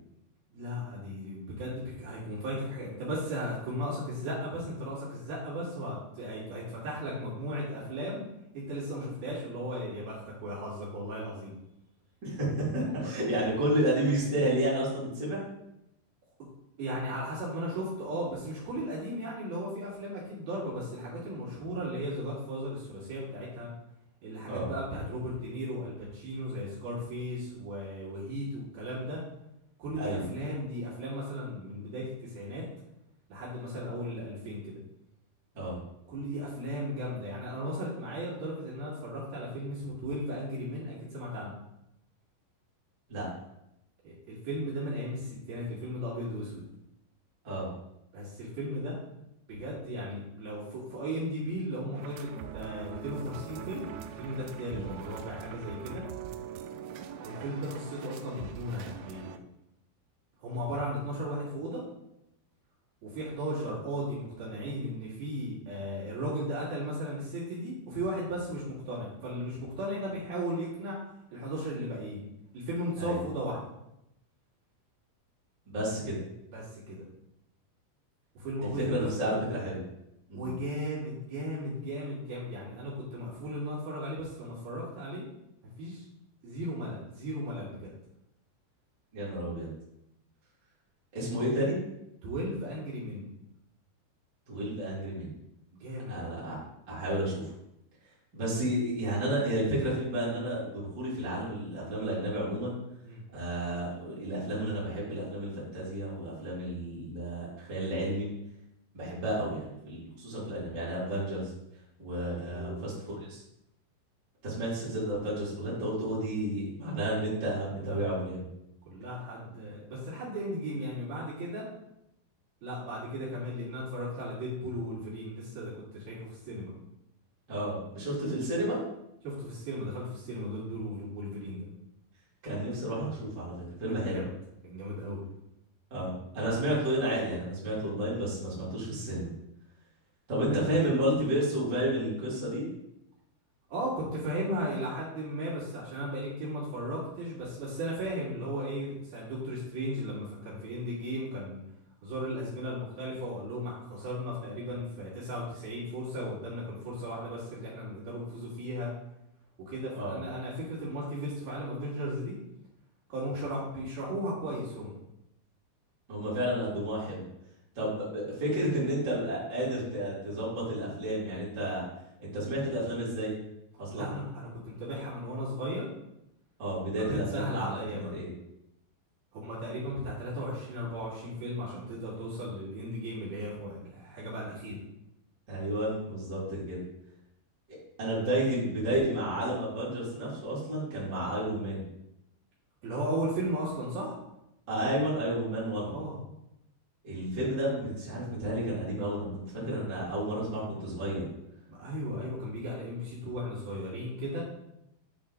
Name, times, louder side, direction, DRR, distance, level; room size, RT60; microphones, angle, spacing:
voice 1, 0.5-8.2 8.5-11.5 12.9-13.2 16.4-16.5 16.8-23.7 24.2-29.2 29.8-32.6 33.3-34.8 36.1-41.6 44.0-46.6 48.1-48.9 49.5-53.9 54.1-56.0 57.2-59.3 60.4-61.8 63.0-71.0 71.3-72.2 72.5-73.7 76.5-77.1 78.4-79.4 80.3-85.2 85.8-86.1 86.4-87.9 92.2-93.3 95.7-96.5 103.0-103.2 112.5-112.8 117.8-118.1 118.9-121.7 122.6-126.7 129.2-131.7 133.9-134.3 134.6-135.2 140.5-140.8 143.7-151.6 152.0-158.9 159.7-162.3 163.1-165.0 173.9-175.9 177.1-178.1 179.3-184.8 191.2-191.3 192.8-194.2 195.8-196.2 201.7-204.4, equal, 60° right, -8 dB, 3.9 m, -36 dB
voice 2, 12.7-15.4 24.5-24.7 30.0-30.2 35.5-35.7 43.1-43.3 47.4-47.7 54.7-54.9 73.0-73.2 75.7-76.2 78.6-79.8 80.3-80.5 89.1-89.7 91.1-91.8 94.5-95.3 96.1-96.5 96.9-97.4 98.3-102.8 103.3-108.3 108.9-111.5 112.0-113.4 114.4-118.5 127.5-128.8 132.4-133.5 133.8-134.2 135.9-139.3 140.3-142.7 159.9-160.2 166.1-167.2 167.7-171.8 172.2-173.4 173.8-174.1 176.6-178.3 185.5-186.8 188.0-191.8 194.7-195.9 197.0-201.2, right 1 dB, 25° right, -8 dB, 2.7 m, -31 dB
sound 1, 51.9-59.4, right 8 dB, 85° right, 2.9 m, -43 dB
10.0 x 3.9 x 3.8 m, 0.84 s
omnidirectional pair, 5.1 m